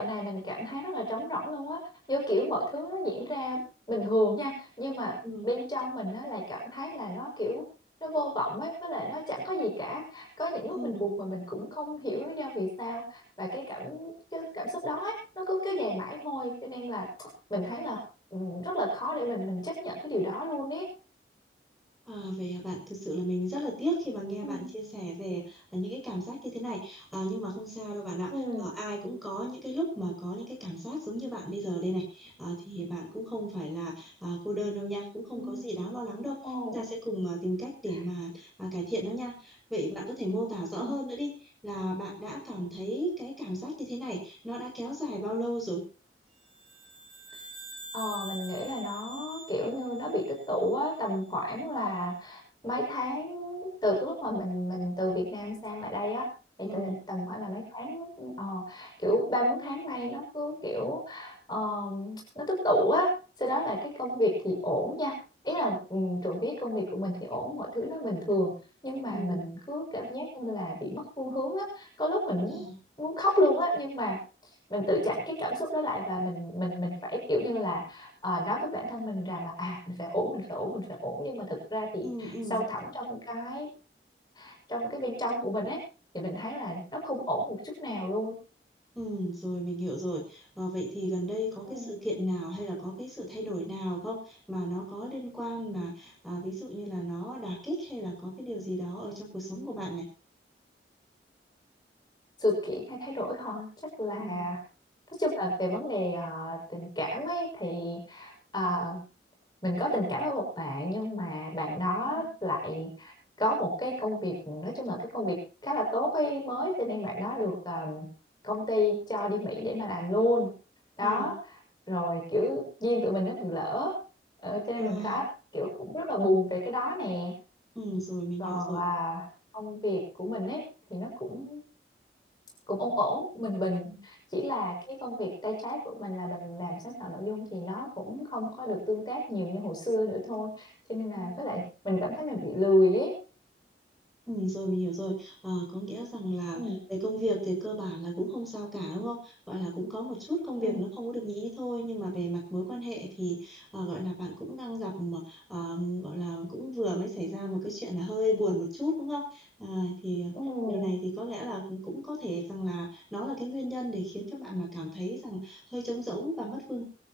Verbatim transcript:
này mình cảm thấy rất là trống rỗng luôn á, như kiểu mọi thứ nó diễn ra bình thường nha, nhưng mà Ừm. bên trong mình á lại cảm thấy là nó, kiểu, nó vô vọng ấy, với lại nó chẳng có gì cả. Có những lúc mình Ừm. buồn mà mình cũng không hiểu lý do vì sao, và cái cảm cái cảm xúc đó ấy, nó cứ kéo dài mãi thôi, cho nên là mình thấy là, ừm, rất là khó để mình mình chấp nhận cái điều đó luôn ấy. À, vậy hả bạn? Thực sự là mình rất là tiếc khi mà nghe bạn Ừm. chia sẻ về, à, những cái cảm giác như thế này. À, nhưng mà không sao đâu bạn ạ. Ờ, Ừm. ai cũng có những cái lúc mà có những cái cảm giác giống như bạn bây giờ đây này, ờ, thì bạn cũng không phải là, à, cô đơn đâu nha, cũng không có Ừm. gì đáng lo lắng đâu. Chúng ta Ồ. sẽ cùng, à, tìm cách để mà, à, cải thiện nó nha. Vậy bạn có thể mô tả rõ Ừm. hơn nữa đi, là bạn đã cảm thấy cái cảm giác như thế này nó đã kéo dài bao lâu rồi? Ờ, mình nghĩ là nó, kiểu như, nó bị tích tụ á, tầm khoảng là mấy tháng từ cái lúc mà mình mình từ Việt Nam sang lại đây á, thì từ tầm khoảng là mấy tháng, ờ, kiểu, ba bốn tháng nay nó cứ, kiểu, ờm, nó tích tụ á. Sau đó là cái công việc thì ổn nha, ý là, ừm, trộm vía công việc của mình thì ổn, mọi thứ nó bình thường, nhưng mà Ừm. mình cứ cảm giác như là bị mất phương hướng á. Có lúc mình muốn Ờ. muốn khóc luôn á, nhưng mà mình tự chặn cái cảm xúc đó lại và mình mình mình phải, kiểu như là, ờ, nói với bản thân mình rằng là, à, mình phải ổn, mình phải ổn, mình phải ổn. Nhưng mà thực ra thì Ừm, sâu ừm. thẳm trong cái trong cái bên trong của mình ấy, thì mình thấy là nó không ổn một chút nào luôn. Ừm, rồi, mình hiểu rồi. Ờ, vậy thì gần đây có cái Ừm. sự kiện nào hay là có cái sự thay đổi nào không? Mà nó có liên quan mà, à, ví dụ như là nó đả kích hay là có cái điều gì đó ở trong cuộc sống của bạn này? Sự kiện hay thay đổi hả? Chắc là Ừm. nói chung là về vấn đề, ờ, tình cảm ấy thì, ờ, mình có tình cảm với một bạn nhưng mà bạn đó lại có một cái công việc, nói chung là cái công việc khá là tốt ấy, mới, cho nên bạn đó được, ờ, công ty cho đi Mỹ để mà làm luôn. Đó, Ừm. rồi, kiểu, duyên tụi mình nó bị lỡ, ờ, cho nên mình khá À. kiểu, cũng rất là buồn về cái đó nè. Ừm, rồi, mình hiểu Còn, rồi. à, công việc của mình ấy thì nó cũng cũng ổn ổn, bình bình, chỉ là cái công việc tay trái của mình là mình làm sáng tạo nội dung thì nó cũng không có được tương tác nhiều như hồi xưa nữa thôi, cho nên là với lại mình cảm thấy mình bị lười ấy. Ừm, rồi, mình hiểu rồi. Ờ, có nghĩa rằng là Ừm. về công việc thì cơ bản là cũng không sao cả, đúng không? Gọi là, cũng có một chút công việc nó Ừm. không có được như ý thôi, nhưng mà về mặt mối quan hệ thì, ờ, gọi là, bạn cũng đang gặp mà, ờ, gọi là, cũng vừa mới xảy ra một cái chuyện là hơi buồn một chút, đúng không? À, thì, ờ, điều Ừm. này thì có lẽ là cũng cũng có thể rằng là nó là cái nguyên nhân để khiến cho bạn là cảm thấy rằng hơi trống rỗng và mất phương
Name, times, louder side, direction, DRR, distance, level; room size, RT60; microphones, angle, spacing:
voice 1, 0.0-1.8 2.1-3.6 3.9-5.2 5.4-7.6 8.0-17.1 17.5-18.0 18.3-20.8 24.4-24.7 28.3-28.7 35.3-35.6 36.4-36.8 40.8-41.0 47.9-56.3 56.6-63.1 63.4-65.2 65.4-68.5 68.8-72.6 73.0-74.2 74.7-83.7 84.4-85.8 86.1-88.4 91.6-91.9 102.4-103.7 104.0-104.6 105.2-109.0 109.6-113.1 113.4-118.1 118.4-120.5 121.0-121.3 121.9-123.9 124.4-125.2 125.5-127.3 128.4-129.3 129.5-130.6 130.9-131.6 132.7-143.1 146.5-146.8 150.6-150.9 160.3-160.9, left 1 dB, 25° left, 1 dB, 6.5 m, -31 dB
voice 2, 10.7-11.0 22.1-28.3 28.6-36.4 36.7-41.3 41.6-45.8 56.7-57.0 69.1-69.5 72.4-72.7 82.0-82.6 89.0-100.1 104.2-104.5 112.1-112.3 121.0-121.3 124.8-125.2 127.8-128.8 133.9-134.0 141.1-141.6 144.3-146.6 146.9-160.3 160.7-166.8, equal, ahead, -3 dB, 7.0 m, -34 dB
sound 1, 46.4-51.0, right 1 dB, 30° right, 7.3 m, -46 dB
26.0 x 13.5 x 2.9 m, 0.36 s
head